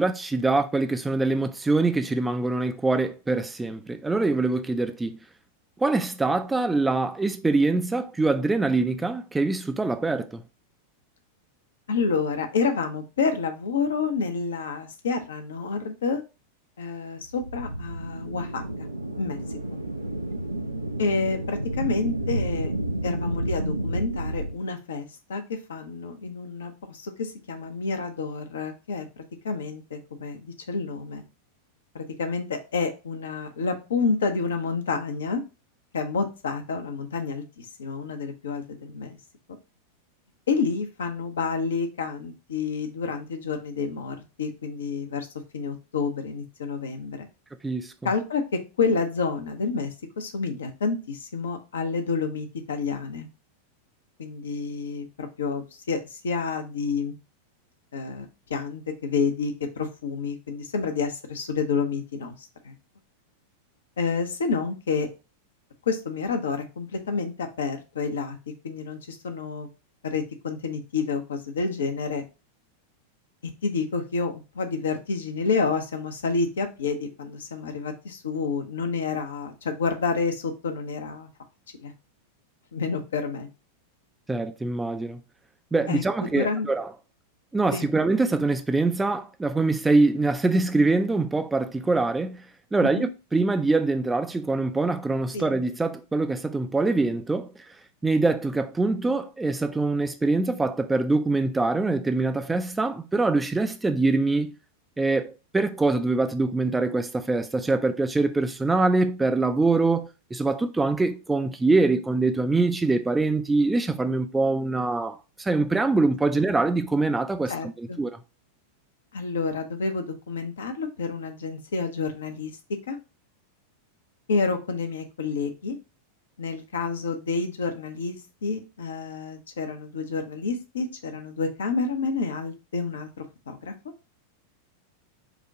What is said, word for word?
ci dà quelle che sono delle emozioni che ci rimangono nel cuore per sempre. Allora io volevo chiederti, qual è stata la esperienza più adrenalinica che hai vissuto all'aperto? Allora, eravamo per lavoro nella Sierra Nord, ehm, sopra a Oaxaca, in Messico. E praticamente eravamo lì a documentare una festa che fanno in un posto che si chiama Mirador, che è praticamente, come dice il nome, praticamente è una la punta di una montagna che è mozzata, una montagna altissima, una delle più alte del Messico, e lì fanno balli, canti durante i giorni dei morti, quindi verso fine ottobre, inizio novembre. Capisco. Calcola che quella zona del Messico somiglia tantissimo alle Dolomiti italiane, quindi proprio sia sia di, ehm, piante che vedi, che profumi, quindi sembra di essere sulle Dolomiti nostre, ecco. Ehm, se non che questo mirador è completamente aperto ai lati, quindi non ci sono pareti contenitive o cose del genere, e ti dico che io un po' di vertigini le ho. Siamo saliti a piedi, quando siamo arrivati su non era, cioè guardare sotto non era facile, almeno per me. Certo, immagino. Beh, diciamo Ecco, che duran allora no, sì. sicuramente è stata un'esperienza, da come mi stai me la stai descrivendo, un po' particolare. Allora, io prima di addentrarci con un po' una cronostoria Sì, di zat quello che è stato un po' l'evento, mi hai detto che appunto è stata un'esperienza fatta per documentare una determinata festa, però riusciresti a dirmi, ehm, per cosa dovevate documentare questa festa? Cioè per piacere personale, per lavoro e soprattutto anche con chi eri, con dei tuoi amici, dei parenti? Riesci a farmi un po' una sai, un preambolo un po' generale di come è nata questa certo. avventura? Allora, dovevo documentarlo per un'agenzia giornalistica, ero con dei miei colleghi. Nel caso dei giornalisti, ehm, c'erano due giornalisti, c'erano due cameraman e alt e un altro fotografo.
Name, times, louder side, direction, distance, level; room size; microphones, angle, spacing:
voice 1, 0.0-5.2 5.8-10.4 47.6-47.9 84.3-85.2 85.7-86.9 87.5-92.4 92.7-97.5 98.0-104.5 105.0-117.5 117.8-118.1, right 3 dB, 10° right, 0.4 m, -24 dB
voice 2, 11.9-16.2 16.8-18.7 19.2-19.4 19.7-19.8 21.0-22.7 23.0-25.4 25.7-29.1 29.4-31.2 31.9-35.4 35.9-39.2 40.5-45.3 45.5-47.3 48.0-49.9 50.2-53.3 54.2-57.2 57.9-62.3 62.6-62.7 64.0-65.1 65.9-68.4 68.6-69.7 70.0-72.2 73.6-81.3 81.8-81.9 82.7-83.5 85.9-86.7 87.7-87.9 92.8-93.0 95.3-95.5 117.5-118.0 119.1-122.5 122.9-123.0 124.3-125.8 126.4-128.1 128.4-133.7, left 4 dB, 65° left, 0.7 m, -29 dB
sound 1, 17.2-24.5, right 1 dB, 85° right, 0.5 m, -30 dB
4.8 x 2.2 x 3.6 m
figure-of-eight pair, 90°, 0 cm